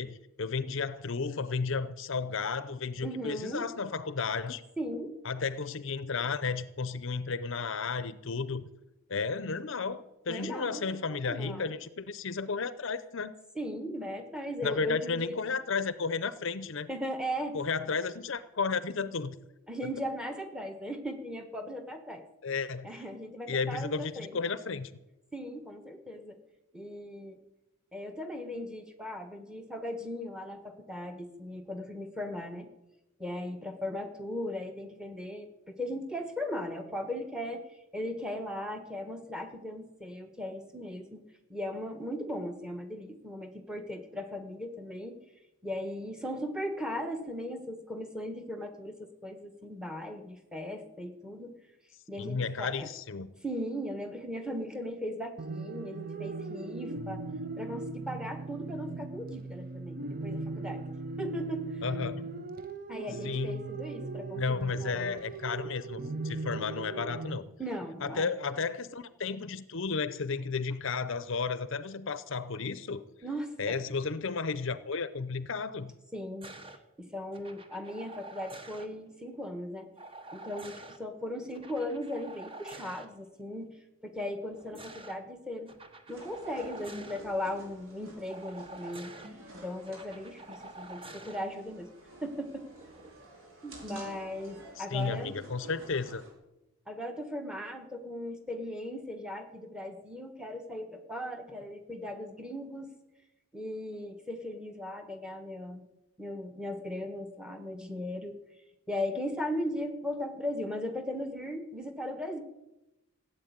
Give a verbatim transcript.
Eu vendia trufa, vendia salgado, vendia o que precisasse Uhum. na faculdade, Sim. até conseguir entrar, né? Tipo, conseguir um emprego na área e tudo. É normal. Se a gente não Normal, nasceu em super família rica, a normal. gente precisa correr atrás, né? Sim, vai atrás. Na Eu, eu verdade, não é nem correr inclusive. atrás, é correr na frente, né? É, Correr atrás a gente já corre a vida toda. a gente já nasce atrás, né? Quem é pobre já tá atrás. É, A gente vai e aí precisa tentar ir dar um pra jeito de correr frente. na frente. Sim, com certeza. E é, eu também vendi, tipo, ah, vendi salgadinho lá na faculdade, assim, quando eu fui me formar, né? E aí, pra formatura, aí tem que vender, porque a gente quer se formar, né? O pobre, ele quer, ele quer ir lá, quer mostrar que venceu, que é isso mesmo. E é uma, muito bom, assim, é uma delícia, um momento importante pra família também. E aí, são super caras também essas comissões de formatura, essas coisas assim, baile, festa e tudo. E a Sim, gente é fa... caríssimo. Sim, eu lembro que minha família também fez vaquinha, a gente fez rifa, para conseguir pagar tudo para não ficar com dívida, né, também, depois da faculdade. Aham. Aí a gente fez Sim. tudo isso para Não, conseguir mas é, é uma. caro mesmo. Se formar não é barato, não. Não, Até, claro. até a questão do tempo de estudo, né, que você tem que dedicar, das horas, até você passar por isso, é, Nossa, se você não tem uma rede de apoio, é complicado. sim. E são, a minha faculdade foi cinco anos, né? Então, tipo, são, foram cinco anos ali bem puxados, assim, porque aí quando você tá na faculdade, você não consegue, às vezes, intercalar um, um emprego ali também, né? Então, às vezes é bem difícil, assim, tem que procurar ajuda mesmo. Mas Sim, agora, amiga, com certeza. agora eu tô formada, tô com experiência já aqui do Brasil, quero sair pra fora, quero ir cuidar dos gringos e ser feliz lá, ganhar meu, meu, minhas granas lá, meu dinheiro. E aí, quem sabe um dia voltar pro Brasil, mas eu pretendo vir visitar o Brasil.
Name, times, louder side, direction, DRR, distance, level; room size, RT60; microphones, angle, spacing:
voice 1, 0.0-4.6 5.2-8.7 9.1-13.3 14.6-16.9 17.5-19.4 22.4-23.0 23.5-24.9 52.2-53.3 61.8-62.2 63.2-63.7 64.4-67.4 68.0-73.0 73.6-75.9 94.8-96.2, left 4 dB, 55° left, 15 dB, 0.6 m, -33 dB
voice 2, 3.0-3.6 4.8-5.1 10.3-10.8 11.2-11.8 13.5-15.4 16.9-17.6 19.7-22.2 22.8-24.4 25.3-26.4 26.7-27.4 27.9-32.7 33.2-37.6 37.9-45.2 45.6-51.5 52.1-52.9 53.4-57.2 57.6-60.8 61.2-62.0 62.9-65.2 67.6-68.3 73.2-73.8 76.1-76.5 77.0-79.9 80.3-83.8 84.0-85.7 86.1-89.1 89.5-91.9 92.2-92.7 93.6-95.3 96.9-102.9 103.5-105.9 106.2-108.4 108.9-112.4, left 1 dB, 5° right, 6 dB, 1.4 m, -38 dB
sound 1, 55.4-67.4, right 3 dB, 40° right, 0.9 m, -38 dB
sound 2, 76.4-76.8 77.3-78.9 80.0-81.0 81.5-83.1 84.4-85.2 85.7-87.2 88.3-89.3 89.8-91.4 92.7-93.1, right 2 dB, 25° right, 1.1 m, -47 dB
sound 3, 86.1-96.3, right 1 dB, 65° right, 5.0 m, -50 dB
15.5 x 8.2 x 9.5 m, 0.96 s
head